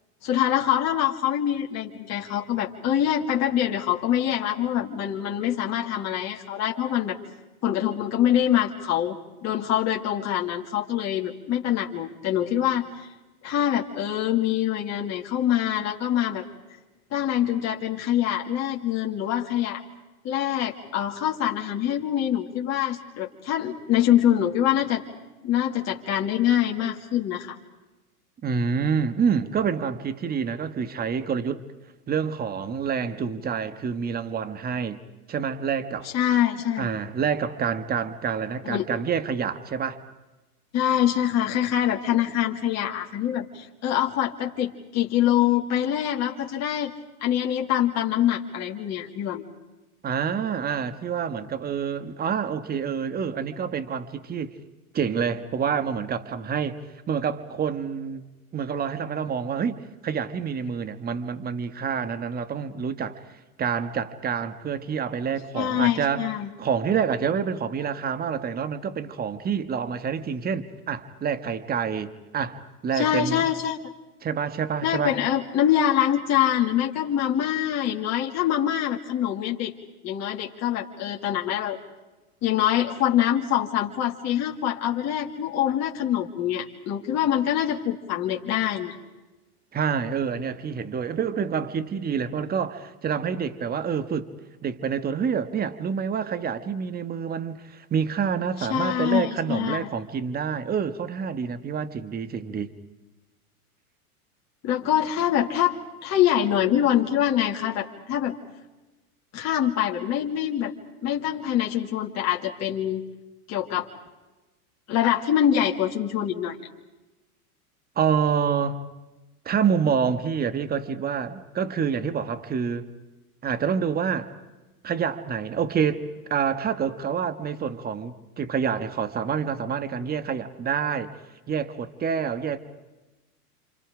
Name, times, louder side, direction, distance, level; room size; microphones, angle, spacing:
voice 1, 0.2-7.2 7.6-9.2 9.4-13.1 13.4-16.4 17.1-19.8 20.2-25.0 25.4-27.6 36.0-36.9 38.6-38.9 40.7-46.9 47.2-49.4 65.5-66.5 72.9-73.8 74.8-79.7 80.0-81.8 82.4-89.0 98.7-99.9 104.6-105.8 106.0-108.4 109.3-110.7 111.0-113.0 113.5-113.9 114.9-116.6, left 11 dB, 35° left, 2.3 m, -24 dB
voice 2, 28.4-31.6 32.1-35.0 35.3-36.1 36.8-40.0 50.0-54.5 54.9-56.8 57.1-58.2 58.5-63.2 63.6-66.3 66.6-73.4 74.2-75.2 89.7-94.3 94.6-102.7 118.0-118.8 119.4-122.9 123.4-124.3 124.8-131.1 131.5-132.6, right 7 dB, 20° right, 1.4 m, -27 dB
29.0 x 27.0 x 5.0 m
hypercardioid pair, 115°, 45 cm